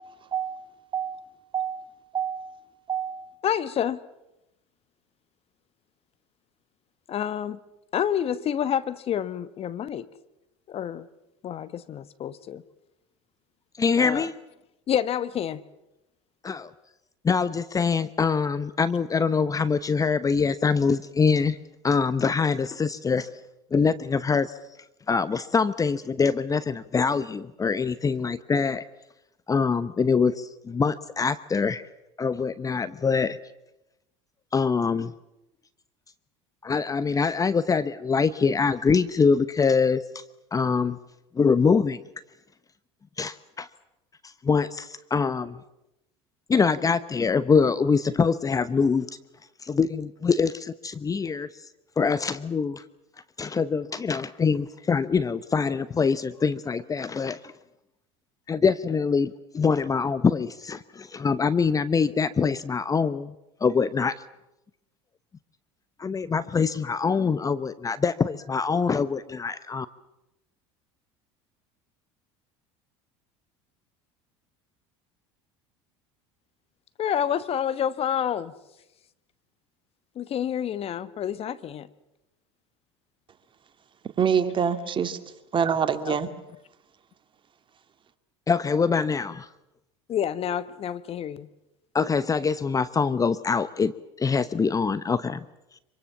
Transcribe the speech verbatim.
Aisha, um, I don't even see what happened to your your mic. Or, well, I guess I'm not supposed to. Can you hear Uh, me? yeah, now we can. Oh. No, I was just saying, um, I moved, I don't know how much you heard, but yes, I moved in um behind a sister, but nothing of hers. Uh, well, some things were there, but nothing of value or anything like that. Um, and it was months after or whatnot, but um, I, I mean, I, I ain't gonna say I didn't like it. I agreed to it because um, we were moving once um, you know, I got there. We were, we supposed to have moved, but we didn't. We, it took two years for us to move because of you know things trying, you know, finding a place or things like that. But I definitely wanted my own place. Um, I mean, I made that place my own or whatnot. I made my place my own or whatnot. That place my own or whatnot. Um, Girl, what's wrong with your phone? We can't hear you now, or at least I can't. Me either. She's went out again. okay, what about now? Yeah, now now we can hear you. Okay, so I guess when my phone goes out, it, it has to be on. Okay.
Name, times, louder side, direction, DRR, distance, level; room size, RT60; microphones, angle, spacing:
voice 1, 0.0-3.4 84.2-85.2 85.5-86.3, right 7 dB, 35° right, 9 dB, 2.3 m, -27 dB
voice 2, 3.4-4.0 7.1-7.6 7.9-10.1 10.7-11.1 11.4-12.6 14.0-14.3 14.9-15.6 77.0-78.5 80.2-81.9 86.1-86.2 90.1-91.5, left 9 dB, 45° left, 15 dB, 1.1 m, -28 dB
voice 3, 13.8-14.3 16.4-16.7 17.2-21.6 21.8-23.3 23.7-24.5 25.1-28.8 29.5-31.8 32.2-33.4 34.5-35.1 36.6-40.2 40.5-41.0 41.3-42.0 43.2-43.7 44.2-45.6 46.5-49.1 49.6-51.5 52.0-52.8 53.4-57.5 58.5-63.3 63.6-64.1 66.0-69.9 88.5-89.5 91.9-93.9 94.2-95.5, left 5 dB, 25° left, 15 dB, 0.9 m, -24 dB
25.5 x 24.5 x 7.2 m, 0.91 s
hypercardioid pair, 80°, 15 cm